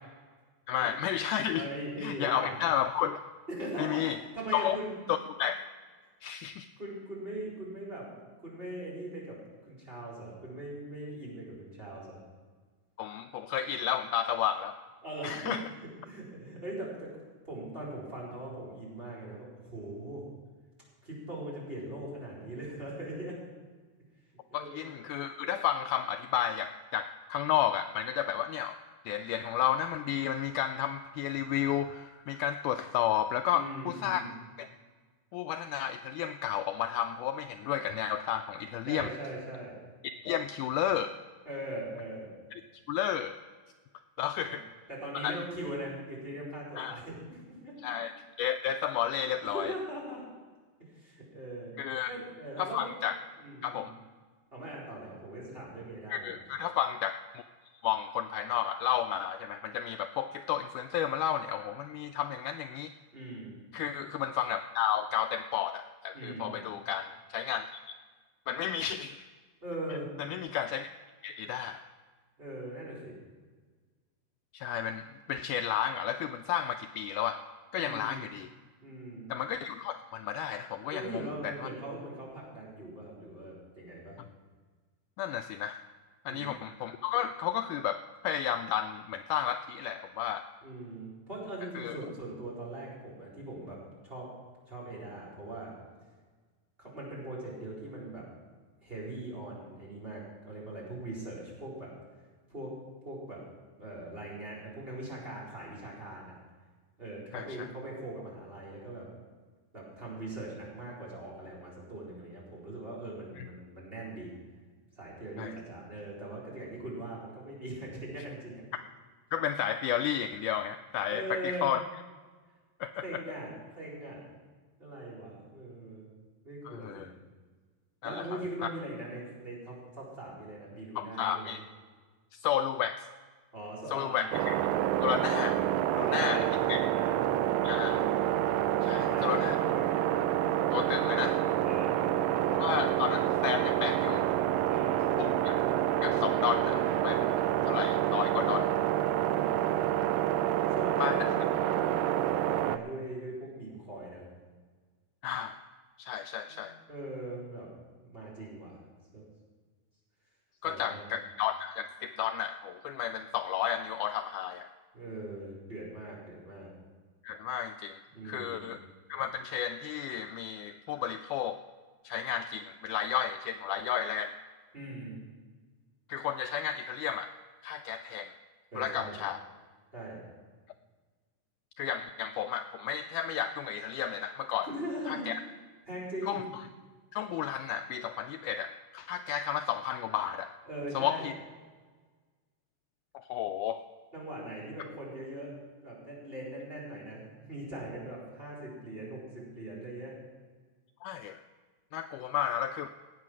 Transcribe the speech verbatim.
ไม่ ไม่ใช่ อย่าเอา เอ็กซ์ ห้า มาพูด ไม่มี โต ทำไมอะคุณ โต ทู แม็ก คุณ คุณไม่ คุณไม่แบบ คุณไม่ไอ้นี่ไปกับคุณชาร์ลส์เหรอ? คุณไม่ ไม่อินไปกับคุณชาร์ลส์เหรอ? ผม ผมเคยอินแล้ว ผมตาสว่างแล้ว อ้าว เหรอ? เฮ้ย แต่ แต่ผม ตอนผมฟังเขาอะผมอินมากเลยนะ แบบ โอ้โฮ Crypto มันจะเปลี่ยนโลกขนาดนี้ เลยเหรอ อะไรเงี้ย ผมเก็อิน ออ คือ คือถ้าฟังคำอธิบายจาก จากข้างนอกอะ มันก็จะแบบว่า เนี่ย เหรียญ เหรียญของเรานะมันดี มันมีการทำ Peer Review มีการตรวจสอบ แล้วก็อืผู้สร้างม ๆ เป็นผู้พัฒนา Ethereum เก่าออกมาทำ เพราะว่าไม่เห็นด้วยกับแนวทางของ ใEthereum ช่ ๆ ๆ Ethereum Killer เออ ๆ Killer แล้วคือ แต่ตอนนตอนี้ไมนนั่้ น ต้อง Q แล้วนะ Ethereum ฆ่าตัวอา ตาย ใช่ Death Death Smollay เรียบร้อย เออ คือ ไม่ เออ แถล้้าวฟังจาก อืม ครับผม เอาไม่ อา ต่อเลย ผมก็จะถามเรื่อง เอ เอ ไอ คือ คือถ้าฟังจากมุมมองคนภายนอกอะเล่ามาใช่ไหม มันจะมีแบบพวก Crypto Influencer มาเล่าเนี่ย โอ้โฮ มันมีทำอย่างงั้นอย่างงี้ อืม คือ คือมันฟังแบบกาว กาวเต็มปอดอะ แต่คือพอไปดูการใช้งาน มันไม่มี เออ มันไม่มีการใช้ ADA เออ นั่นน่ะสิ ใช่ มันเป็น Chain ร้างอะ แล้วคือมันสร้างมากี่ปีแล้วอะ ก็ยังร้างอยู่ดี อืแต่ม มันก็อยู่รอดของมันมาได้นะ ผมก็ยังงงเหมือนกันวเห่มือ่าน เขา เหมือนเขาผลักดันอยู่เปล่าครับ หรือว่ายังไงเปล่า? นั่นน่ะสินะ อันนี้ผม ผม ผม เขาก็ เขาก็คือแบบพยายามดันเหมือนสร้างลัทธิแหละผมว่า อืม เพราะเอาจริง ก็คือ ๆ ส่วน ส่วนตัวตอนแรกผมอะ ที่ผมแบบชอบ ชอบ เอ ดี เอ เพราะว่า ข มันเป็นพรอเจกต์เดียวที่มันแบบ heavy on ไอ้นี่มาก เขาเรียกว่าอะไร พวก รีเซิร์ช พวกแบบ พวก พวกแบบ เอ่อ รายงาน พวกนักวิชาการ สายวิชาการอะ เออ ใเขาไป ช่ ๆ เขาไปโคกับมหาลัย แล้วก็แบบ แบบทำ รีเซิร์ช หนักมากกว่าจะออกอะไรออกมาสักตัวหนึ่ง อะไรเงี้ย ผมรู้สึกว่า เออ มัน อืม มัน มันแน่นดี สาย ใทฤษฎี ช่ จ๋า ๆ เออ แต่ว่าก็อย่างที่คุณว่า มันก็ไม่ ดีอย่างที่แน่จริงอะ ก็เป็นสาย ธีออรี อย่างเดียวไง สาย เออ Practical เซ็งอะ เซ็งอะ อะไรวะ เออ ไม่เออ ควร นอั่นแหลว ะแลค้วรับ อเมื่อกี้มันา มีอะไรอีกนะ ใน ในท็อป ท็อป สาม มีอะไรนะ มี ท็อป Luna สาม มี มี Solowax อ๋อ โซ อ๋อ Solowax ก็คือ Solana Luna อีก หนึ่ง อา ใช่ Solana ตัวตึงเลยนะ เพราะว่าตอนนั้น Sam ยังแบกอยู่ ปุ๊บ เกือบ เกือบ สอง ดอลลาร์ อะ ไม่ เท่าไร ร้อย กว่าดอล มาก ด้วย ด้วยพวก Meme Coin นะ อา ใช่ ๆ ๆ เออ แบบมาจริงว่ะ ซ ก็จาก จาก ดอล อะ จาก สิบ ดอลลาร์ อะ โอ้โฮ ขึ้นไปเป็น สองร้อย อะ New All Time High อะ เออ เดือดมาก เดือดมาก เดือดมากจริง อืๆ คือ ม คือมันเป็น Chain ที่มีผู้บริโภคใช้งานจริง เป็นรายย่อย Chain ของรายย่อยแล้วกัน อืม คือคนจะใช้งาน Ethereum อะ ค่าแก๊สแพง ธุรกรรมช้า ใช่ คืออย่าง อย่างผมอะ ผมไม่ แทบไม่อยากยุ่งกับ Ethereum เลยนะ เมื่อก่อน ค่าแก๊ส แพงจริง ช่วง ช่วง Bull Run น่ะ ปี สองพันยี่สิบเอ็ด อะ ค่าแก๊สครั้งละ สองพัน กว่าบาทอะ เออ ใช่ Swap ที โอ้โฮ จังหวะไหนที่แบบคนเยอะ ๆ แบบแน่น เลนแน่น ๆ หน่อยนะ มีจ่ายเป็นแบบ ห้าสิบ เหรียญ หกสิบ เหรียญ อะไรเงี้ย ใช่ น่ากลัวมากนะ แล้วคือ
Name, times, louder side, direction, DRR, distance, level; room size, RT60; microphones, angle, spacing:
voice 1, 0.7-1.7 2.0-3.2 3.8-4.2 4.5-4.8 5.1-5.6 6.2-6.7 13.0-14.8 15.2-15.6 24.5-34.2 34.6-34.7 35.3-39.1 40.2-41.2 42.9-43.4 44.2-44.6 45.1-45.4 46.8-47.0 47.8-48.1 48.4-49.7 51.8-52.1 52.6-53.2 53.6-53.9 56.1-57.4 57.8-62.9 63.7-67.8 68.5-69.3 70.2-70.9 71.2-71.9 74.5-75.0 75.3-77.4 77.7-78.5 79.3-81.7 85.2-85.8 86.3-90.5 91.8-92.0 107.3-107.7 113.4-113.5 115.4-115.6 119.3-121.8 122.8-123.2 126.7-127.1 128.0-128.3 128.6-128.7 131.0-131.6 132.3-133.1 133.9-134.6 135.0-135.6 136.0-136.8 137.6-138.0 138.8-139.6 140.7-141.4 142.6-144.3 145.2-145.6 146.0-148.7 151.0-151.3 155.2-155.6 156.0-156.8 160.6-164.7 167.2-168.8 169.1-171.6 172.0-174.3 176.1-177.4 177.6-178.4 178.8-179.4 181.8-184.7 185.1-185.4 186.3-186.4 187.1-190.6 190.9-191.3 193.1-193.8 201.0-201.4 201.9-202.9, left 11 dB, 85° left, 8 dB, 1.8 m, -32 dB
voice 2, 1.4-2.6 3.5-4.9 6.8-8.1 8.4-9.4 9.7-12.2 15.0-15.5 16.0-17.2 17.4-20.2 21.0-23.4 24.5-24.9 33.5-34.3 38.9-39.8 41.4-42.3 44.9-47.9 49.4-50.2 50.8-51.7 52.0-52.9 53.4-53.8 54.5-56.3 63.1-63.5 66.1-66.6 69.6-70.1 72.4-73.1 77.8-78.3 78.8-79.3 80.9-84.2 86.3-86.6 90.6-93.8 94.0-94.3 94.7-95.7 96.8-98.2 98.8-101.9 102.5-102.7 103.0-103.4 103.8-106.4 107.0-109.1 109.7-114.3 115.0-118.6 121.1-121.7 123.0-124.2 124.8-126.1 126.4-127.1 128.0-131.6 133.5-134.5 136.0-137.2 138.9-139.9 141.6-142.7 144.7-145.4 149.2-149.8 150.7-154.2 156.5-157.7 158.0-158.8 159.1-159.2 160.6-161.1 164.9-166.7 168.1-168.7 174.7-175.2 178.7-179.2 179.9-180.2 184.7-185.3 185.9-186.4 190.6-191.3 194.1-195.6 195.8-200.1, right 1 dB, 15° right, -5 dB, 4.4 m, -41 dB
sound 1, 134.3-152.8, right 13 dB, 80° right, 2.2 m, -28 dB
18.5 x 8.6 x 6.1 m, 1.4 s
omnidirectional pair, 4.1 m